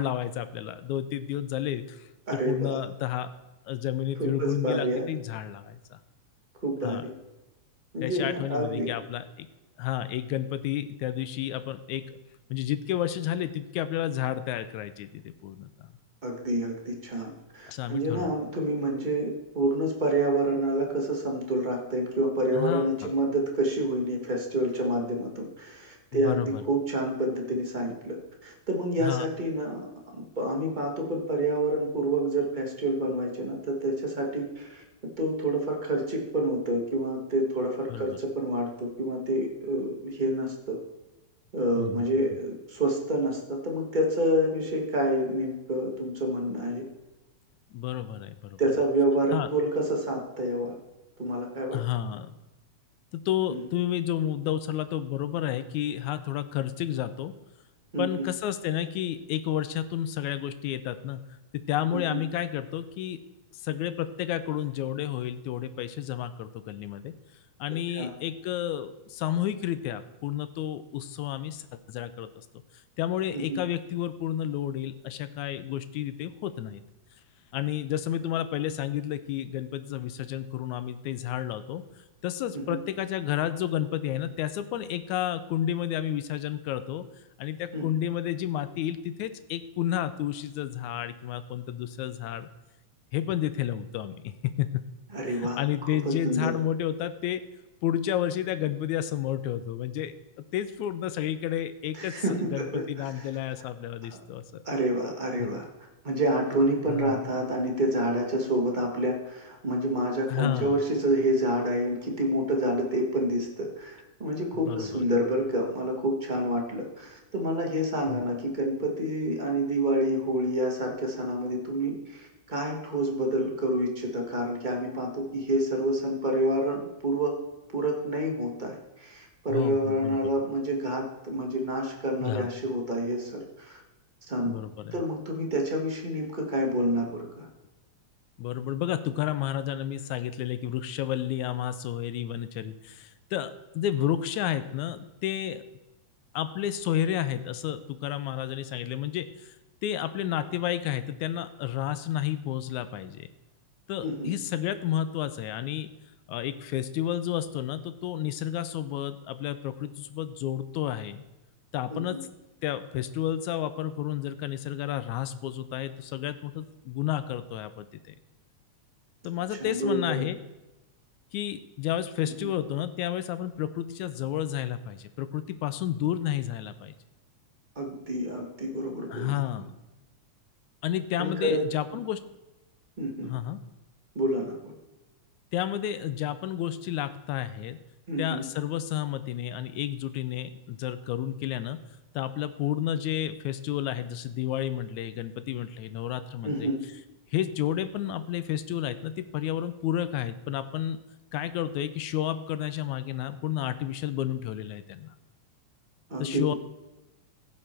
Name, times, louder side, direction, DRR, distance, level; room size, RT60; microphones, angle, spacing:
voice 1, 0.0-3.3 3.7-6.0 6.8-7.0 8.0-9.5 9.8-12.0 12.5-15.9 17.7-18.3 22.5-23.1 26.1-26.6 29.0-29.3 37.9-38.2 41.8-42.0 47.7-48.6 49.3-49.5 51.7-52.3 53.1-57.3 58.0-61.2 61.5-63.2 63.5-67.1 67.6-72.5 73.0-76.8 77.5-81.8 82.2-87.1 87.4-92.5 93.1-94.7 95.2-97.4 97.8-100.1 100.5-104.6 105.4-105.5 106.9-107.2 110.3-110.8 114.7-115.0 118.1-118.2 129.5-130.2 132.2-132.5 134.5-135.0 138.4-145.6 146.3-149.6 149.8-153.3 153.9-155.9 156.3-161.2 161.7-162.2 162.6-168.2 169.2-170.4 171.3-176.9 179.1-179.7 180.8-182.2 183.2-183.6 185.5-187.8 188.2-191.8 192.2-196.7 197.3-201.0 201.3-205.1 206.2-206.5, left 11 dB, 80° left, 13 dB, 1.9 m, -31 dB
voice 2, 2.3-2.8 4.2-5.1 6.6-7.1 7.9-8.9 16.2-28.2 28.4-29.8 30.4-34.8 35.2-40.8 41.5-46.8 48.6-50.7 51.2-51.8 53.5-53.6 57.9-58.3 62.0-62.2 67.9-68.1 73.3-73.6 82.7-82.8 87.7-87.8 95.1-95.6 96.0-96.5 101.9-103.3 104.1-104.2 104.6-105.7 106.0-127.3 127.7-133.8 134.3-134.5 134.9-137.5 154.0-154.3 161.9-162.2 169.6-170.2 172.4-172.5 177.7-179.4 181.2-181.6 183.0-183.3 184.1-184.7 188.1-188.4 196.4-196.8 206.1-206.5, right 1 dB, 30° right, 0 dB, 0.9 m, -28 dB
16.0 x 6.5 x 4.4 m, 1.0 s
omnidirectional pair, 3.5 m